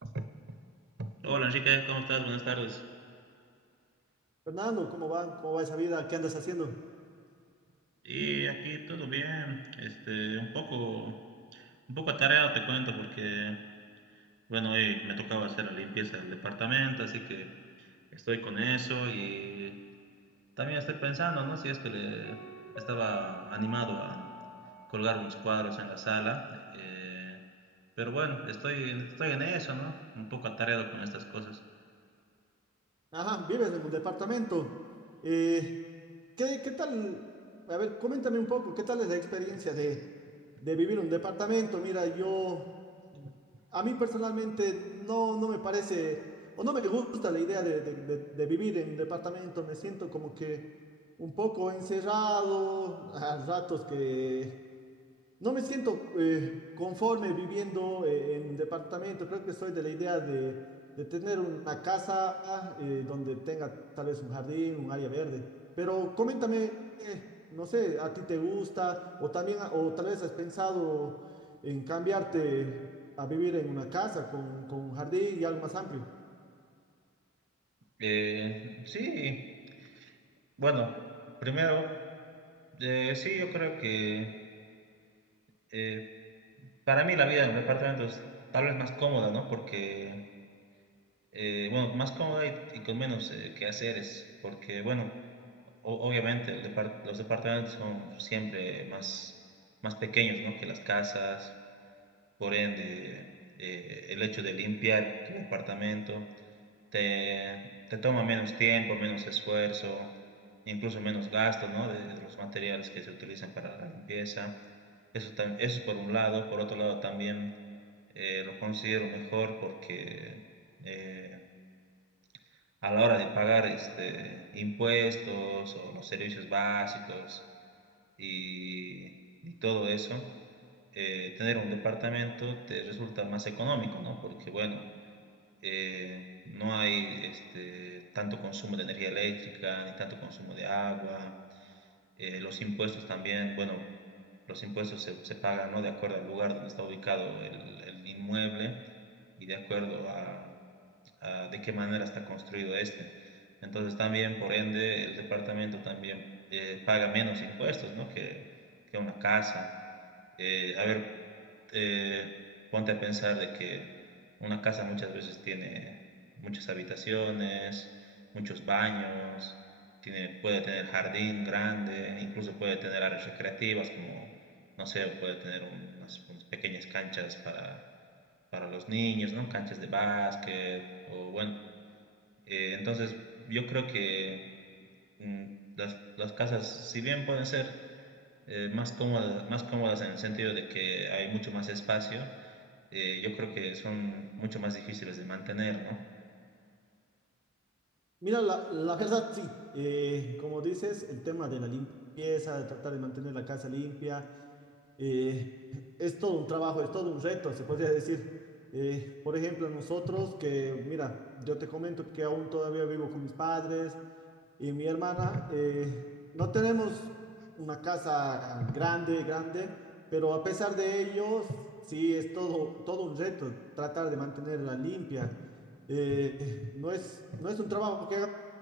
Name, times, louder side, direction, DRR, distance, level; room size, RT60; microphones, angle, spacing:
voice 1, 1.0-2.8 8.0-11.1 11.5-13.6 14.5-17.5 18.1-19.7 20.6-22.4 22.9-24.3 24.9-27.4 28.0-31.6 78.0-79.4 80.0-80.1 80.6-81.0 81.4-81.9 82.7-84.3 85.7-86.0 86.6-88.2 88.5-90.2 91.3-95.1 95.8-99.3 99.8-101.5 102.4-103.3 103.6-106.2 106.9-107.6 107.9-110.1 110.7-114.5 115.1-117.5 118.1-120.4 120.8-121.4 122.8-127.4 128.2-129.1 129.4-130.2 130.9-134.8 135.6-141.3 142.2-143.8 144.5-148.7 149.4-150.5 151.2-153.1 153.6-156.2 156.5-158.4 158.9-159.7 160.4-161.0 161.7-162.3 162.7-163.9 164.4-166.0 166.4-167.9 168.3-169.5 170.0-174.3 174.8-177.8 178.5-180.8 181.1-181.5 182.5-183.1 183.4-184.4 185.2-185.5 185.8-187.7 188.5-192.6 192.9-196.0 210.2-210.3 215.2-215.4 216.4-216.5 218.8-218.9 225.2-225.3 227.3-227.4, right 4 dB, 60° right, 9 dB, 0.7 m, -33 dB
voice 2, 4.5-6.7 33.1-34.7 35.2-35.7 36.4-37.2 37.7-40.0 40.6-42.7 43.1-43.3 43.7-46.2 46.6-50.6 51.2-54.5 55.4-60.6 61.0-63.7 64.0-65.4 65.8-66.7 67.0-67.2 67.5-71.1 71.6-72.9 73.2-76.0 198.2-201.9 202.2-204.2 205.0-205.4 205.7-208.2 208.7-213.9 214.6-216.0 216.3-217.0 217.6-219.7 220.1-221.5 221.9-225.3 225.9-228.3, right 2 dB, 20° right, 6 dB, 0.5 m, -33 dB
Piano, 22.2-26.0 26.3-26.4, left 1 dB, 60° left, 1.0 m, -47 dB
26.0 x 8.9 x 3.2 m, 2.4 s
head